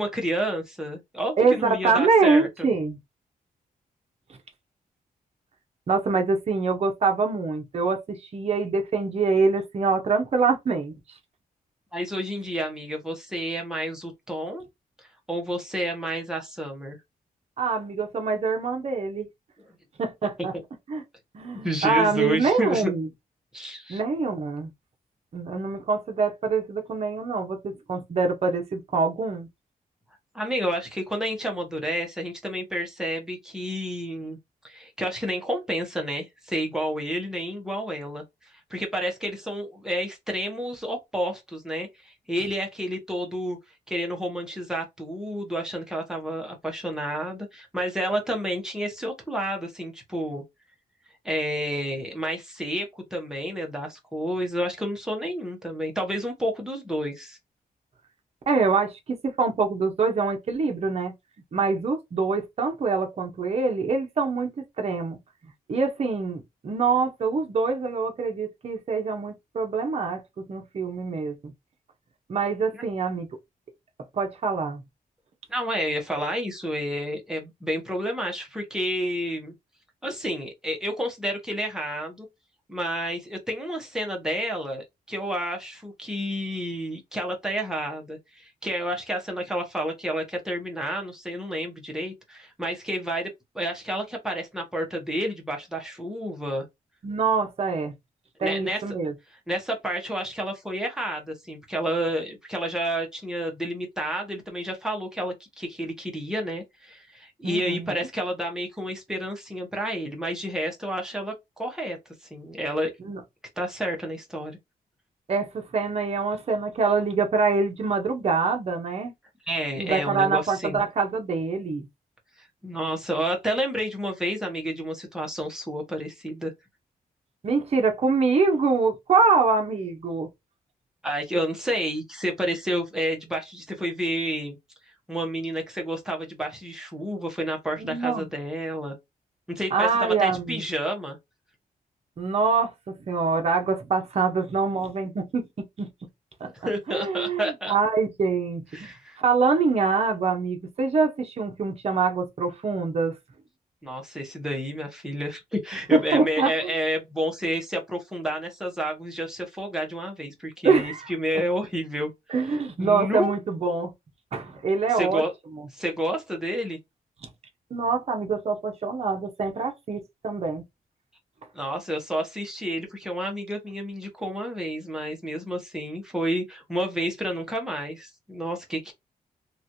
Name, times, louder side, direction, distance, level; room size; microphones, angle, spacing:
voice 1, 0.0-2.5 11.9-14.7 15.3-17.0 21.6-22.9 23.5-24.0 30.3-34.4 34.6-43.6 43.9-50.4 51.2-57.4 72.7-72.8 75.5-79.5 80.0-82.3 82.7-93.3 93.5-96.7 98.4-98.8 99.5-112.0 112.3-112.9 113.6-114.6 119.5-120.8 122.4-126.5 131.0-134.6 135.1-138.9 139.5-141.2 146.5-147.7 148.7-149.2 153.8-162.1 162.8-163.3 164.9-165.3 165.7-166.8 171.5-178.9, equal, 5° right, 0.9 m, -30 dB
voice 2, 1.4-3.0 5.9-10.9 17.6-19.3 20.0-20.5 20.9-21.0 21.3-23.1 23.9-24.7 25.3-29.5 58.5-61.1 61.5-64.5 64.8-65.2 65.7-71.5 72.3-73.3 74.1-74.8 97.0-97.9 98.4-99.1 107.4-108.0 113.0-113.2 115.3-119.1 119.8-121.9 127.4-130.3 137.8-138.3 139.7-140.6 142.2-145.9 146.4-146.5 146.9-148.9 149.2-153.2 155.9-156.7 160.6-161.1 162.3-163.9 164.3-165.2 167.7-170.6, right 4 dB, 40° right, 0.7 m, -25 dB
3.0 x 2.4 x 2.6 m
wide cardioid pair, 150°, 15 cm